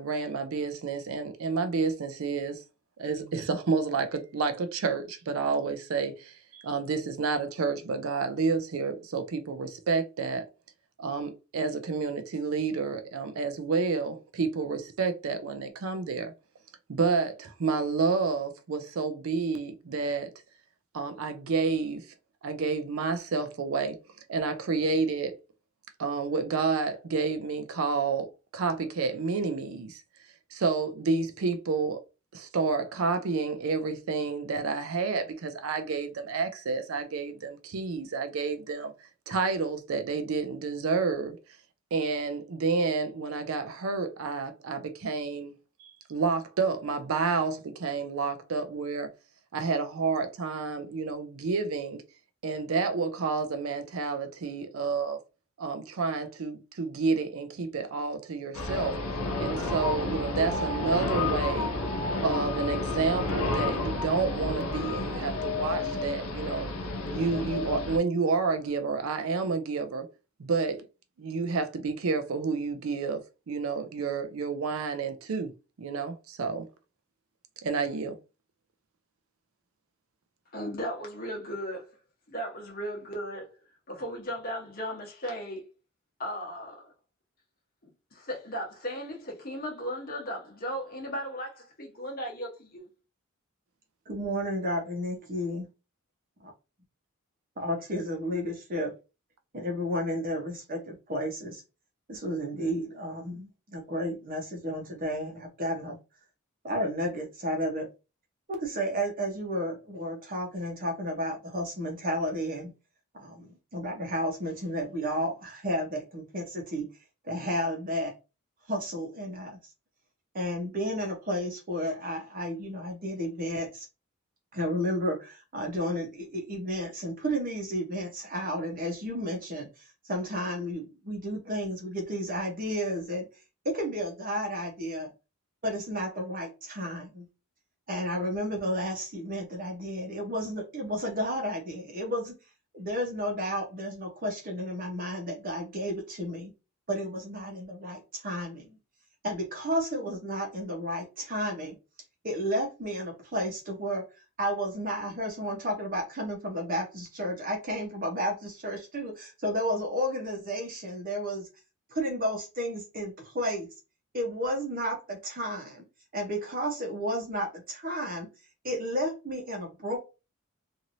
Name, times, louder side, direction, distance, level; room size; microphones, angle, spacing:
voice 1, 0.0-2.6 3.0-10.5 11.0-16.3 16.9-20.3 20.9-22.1 22.4-24.0 24.3-25.4 26.0-30.0 30.5-32.0 32.3-38.9 39.3-41.4 41.9-45.5 45.8-49.1 49.5-52.0 52.4-55.2 55.6-59.0 59.4-61.7 62.2-66.7 67.1-70.1 70.4-70.9 71.2-75.5 75.8-76.7 77.6-78.2, right 4 dB, 70° right, 0.5 m, -29 dB
sound 1, 58.5-68.0, left 2 dB, 85° left, 0.7 m, -31 dB
voice 2, 80.5-81.9 82.3-83.5 83.9-85.7 86.2-86.9 87.8-92.8, equal, 45° left, 1.1 m, -36 dB
voice 3, 94.1-95.7 96.4-96.5 97.6-98.9 99.5-101.6 102.1-106.0 106.6-107.9 108.5-112.7 113.2-116.9 117.3-118.1 118.7-119.6 120.3-123.9 124.5-129.7 130.0-133.3 133.6-135.1 135.6-137.3 137.9-142.3 142.7-146.5 146.9-148.8 149.2-151.8 152.2-154.0 154.4-161.5 161.9-163.7 164.1-165.9 166.1-168.3 168.6-170.0, equal, 40° right, 0.9 m, -32 dB
3.0 x 2.6 x 2.6 m
head